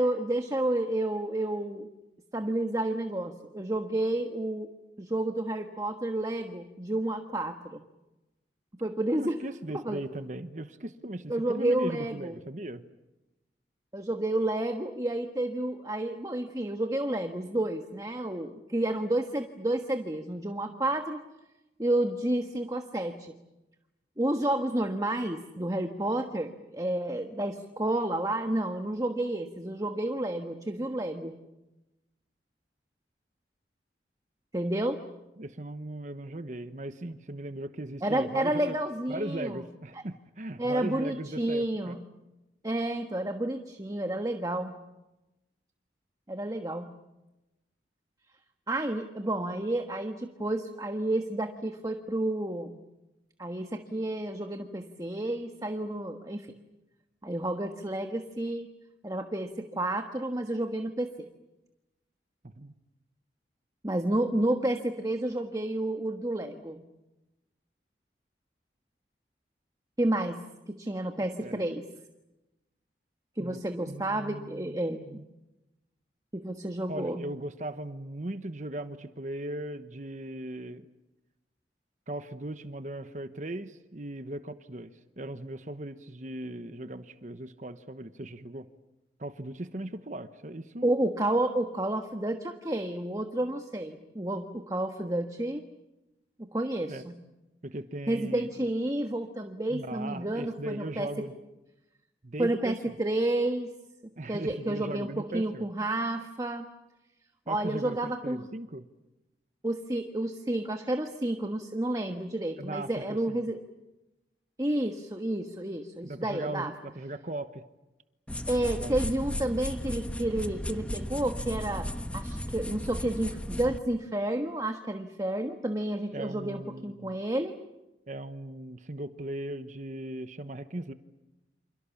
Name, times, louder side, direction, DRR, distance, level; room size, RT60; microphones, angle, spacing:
voice 1, 0.0-1.9 2.3-4.7 5.0-7.8 8.8-9.4 9.8-10.0 11.3-12.4 13.9-21.2 21.8-23.3 24.2-31.3 34.5-35.0 38.0-39.6 40.6-42.0 42.6-44.8 46.3-46.9 48.7-52.8 53.4-56.5 57.2-58.7 59.0-61.1 63.8-66.8 70.0-70.4 70.7-71.8 73.4-75.0 76.3-77.2 90.8-95.6 96.5-97.1 98.1-101.1 102.4-103.7 104.3-106.7 107.5-108.4 109.6-113.6 114.6-116.7 118.5-121.9 122.1-127.5, right 1 dB, 20° right, 5 dB, 1.4 m, -30 dB
voice 2, 9.1-12.8 35.4-38.7 39.1-42.0 62.4-62.7 71.4-71.7 73.4-73.6 73.9-74.8 75.0-75.2 76.9-80.9 82.1-88.7 89.2-90.9 96.9-97.1 97.6-98.7 99.7-101.3 102.2-103.0 104.2-105.7 107.5-108.9 112.6-113.4 116.0-117.6 118.6-118.9 126.1-127.2 128.1-130.9, right 1 dB, 45° right, 10 dB, 1.1 m, -38 dB
sound 1, 118.3-123.8, equal, 5° left, 1.1 m, -35 dB
29.0 x 27.5 x 7.2 m, 1.0 s
head